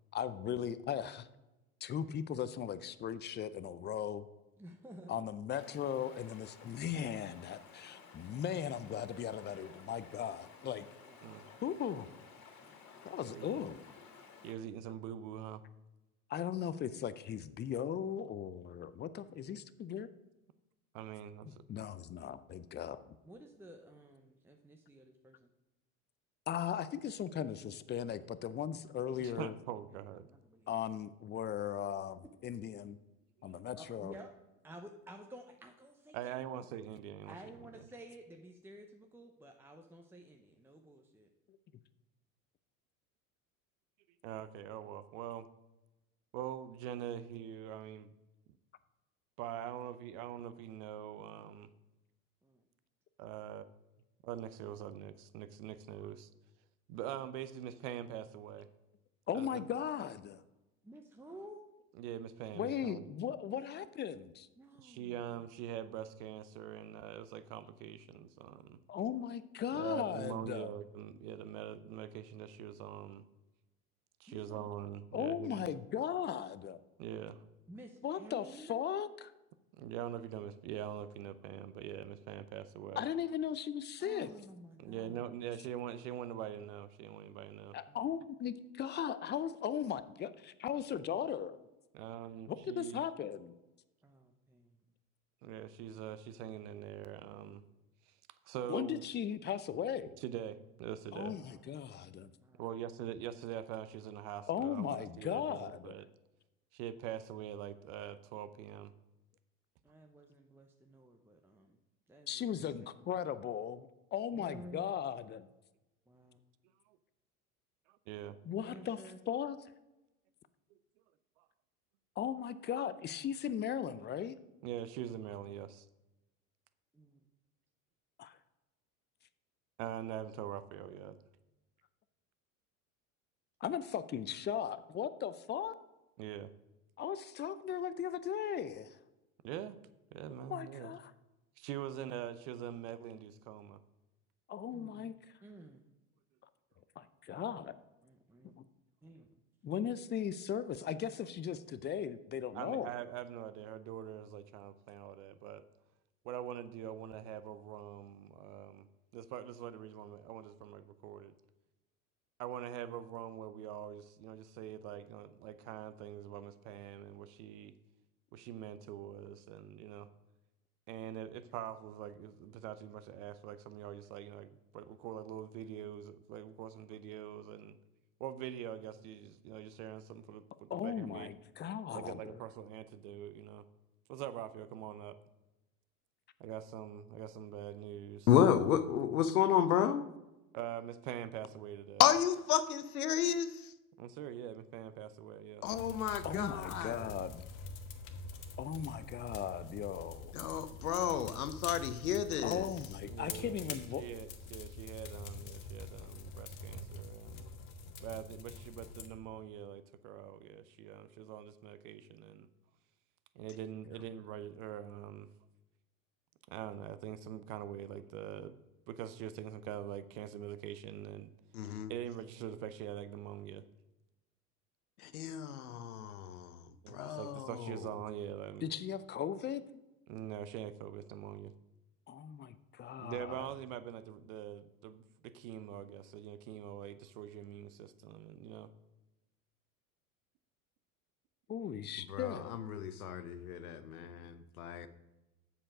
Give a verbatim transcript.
I really, I, two people that smell like straight shit in a row on the metro, and then this man, that man, I'm glad to be out of that Uber. My God, like, ooh, that was ooh. He was eating some boo boo, huh? I don't know if it's like he's B O or what the is he still here? I mean, no, he's not. Thank God. What is the um, ethnicity of this person? Uh, I think it's some kind of Hispanic, but the ones earlier oh, God. on were uh, Indian on the metro. Uh, yeah, I was I was going. I was gonna say. I, I didn't want to say Indian. I didn't want to say it to be stereotypical, but I was gonna say Indian. No bullshit. Okay. Oh well. Well. Well, Jenna here. I mean, but I don't know if you. I don't know if you know. Um. Uh. Oh, next year was up next. Next. Next news. But um, basically, Miss Pam passed away. Oh my uh, God. Miss who? Yeah, Miss Pam. Wait, what? What happened? She um she had breast cancer and uh, it was like complications. Um. Oh my God. Uh, pneumonia, like, yeah, the med- medication that she was on. She was on. Oh yeah, my God. Yeah. Miss what Pam? The fuck? Yeah, I don't know if you know Miss. Yeah, I don't know if you know Pam, but yeah, Miss Pam passed away. I didn't even know she was sick. Oh yeah, no, yeah, she didn't want. She didn't want nobody to know. She didn't want anybody to know. Oh my God! How was? Oh my God! How was her daughter? Um, what she, did this happen? Yeah, she's uh she's hanging in there. Um, so when did she pass away? Today. It was today. Oh my God! Well, yesterday. Yesterday, I found out she was in the hospital. Oh my God! But she had passed away at like uh, twelve p.m. I wasn't blessed to know her, but um, that she was incredible. Oh my God! Wow. Yeah. What the fuck? Oh my God! She's in Maryland, right? Yeah, she was in Maryland. Yes. And I haven't told Raphael yet. I'm in fucking shock. What the fuck? Yeah. I was just talking to her like the other day. Yeah, yeah, man. Oh my yeah. God. She was in a she was in a medically induced coma. Oh my God. Oh my God. When is the service? I guess if she just today, they don't know. I, mean, I, have, I have no idea. Her daughter is like trying to plan all that, but what I want to do, I want to have a room. Um, this part, this is like the reason why I want this room like recorded. I want to have a room where we always, you know, just say like, you know, like kind of things about Miss Pam and what she, what she meant to us, and you know, and if, if possible, like potentially much to ask for, like some of y'all just like, you know, like record like little videos, like record some videos and. Or video, I guess you just, you know, just sharing something for the, for the oh back my of God. Like a, like a personal antidote, you know. What's up, Raphael? Come on up. I got some I got some bad news. What? What what's going on, bro? Uh Miss Pam passed away today. Are you fucking serious? I'm serious, yeah, Miss Pam passed away, yeah. Oh my God. Oh my God. Oh my God, yo. Yo, bro, I'm sorry to hear this. Oh my yeah, I can't even she had, yeah, she had um yeah, she had um breast cancer. But but she but the pneumonia like took her out. Yeah, she um she was on this medication and and it didn't it didn't write her um I don't know I think some kind of way like the because she was taking some kind of like cancer medication and mm-hmm. it didn't register the fact she had like pneumonia. Damn, bro. It's like the stuff she was on. Yeah. Like, did she have COVID? No, she had COVID, pneumonia. Oh my God. Yeah, but honestly, it might have been like the, the the the chemo, I guess. So, you know, chemo like destroys your immune system, and you know. Holy shit, bro! I'm really sorry to hear that, man. Like,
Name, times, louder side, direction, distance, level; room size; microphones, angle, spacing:
voice 1, 0.1-1.3 1.8-4.3 5.1-10.9 11.6-12.1 13.0-13.8 16.3-20.1 21.7-23.0 26.5-29.5 30.7-33.0 33.4-34.1 59.3-60.4 62.5-64.5 68.9-70.7 75.1-76.8 78.0-79.3 83.0-84.3 87.7-91.5 92.5-93.5 98.7-100.2 101.1-102.3 104.5-105.9 112.3-115.5 118.4-119.6 122.2-124.4 133.6-135.8 137.0-139.0 140.5-141.1 144.5-145.1 147.0-147.7 148.6-148.7 149.6-152.9 180.7-182.4 196.2-197.4 198.6-200.4 202.4-204.0 228.6-229.8 232.1-233.5 241.5-242.5, left 9 dB, 25° left, 0.5 m, -38 dB
voice 2, 4.6-5.1 11.0-11.6 19.3-19.6 23.2-25.5 30.3-30.9 33.8-34.3 34.6-36.6 37.3-41.2 51.2-51.5 52.4-52.6 60.8-61.6 64.6-65.2 74.3-74.7 77.7-78.8 84.0-85.3 87.9-88.1 94.0-94.8 101.2-101.7 102.2-102.6 109.8-111.8 112.1-113.3 114.3-114.8 116.1-116.4 118.6-119.2 126.9-127.2 144.7-145.1 145.4-145.9 148.0-148.5 149.0-149.3, right 1 dB, 5° right, 0.8 m, -54 dB
Stream, 5.5-14.5, left 5 dB, 40° left, 2.1 m, -56 dB
voice 3, 14.4-15.6 20.9-21.9 29.2-30.3 33.4-33.5 36.1-37.4 44.2-45.5 46.3-48.1 49.4-51.7 53.2-53.7 54.2-56.3 56.9-58.7 59.3-59.6 62.0-63.1 64.8-68.8 69.7-73.3 74.2-75.6 77.0-77.4 79.7-83.0 84.8-87.8 91.9-93.0 95.4-97.6 98.1-98.2 98.5-99.1 100.2-101.3 102.6-106.1 106.7-108.9 116.9-117.0 117.9-118.4 120.7-120.8 121.4-121.5 124.6-125.9 129.8-131.2 136.2-136.5 139.4-139.8 140.1-140.9 141.6-143.8 152.5-155.6 156.2-158.9 159.1-161.3 162.4-167.7 168.3-170.1 170.9-177.8 178.2-181.3 181.9-183.7 184.1-185.2 186.4-188.3 190.5-192.0 194.0-195.8 203.1-207.5 208.0-212.5 213.3-215.3 216.5-221.3 221.9-223.6 226.8-228.7 230.1-231.5 233.0-238.7, right 11 dB, 60° right, 0.8 m, -44 dB
voice 4, 188.3-190.1 192.0-193.7 195.6-197.1 200.3-202.7 221.5-221.9 225.0-227.8 242.1-244.9, left 10 dB, 80° left, 0.8 m, -32 dB
sound 1, 195.7-209.1, left 3 dB, 60° left, 1.3 m, -46 dB
7.5 x 6.9 x 4.9 m
hypercardioid pair, 85°, 43 cm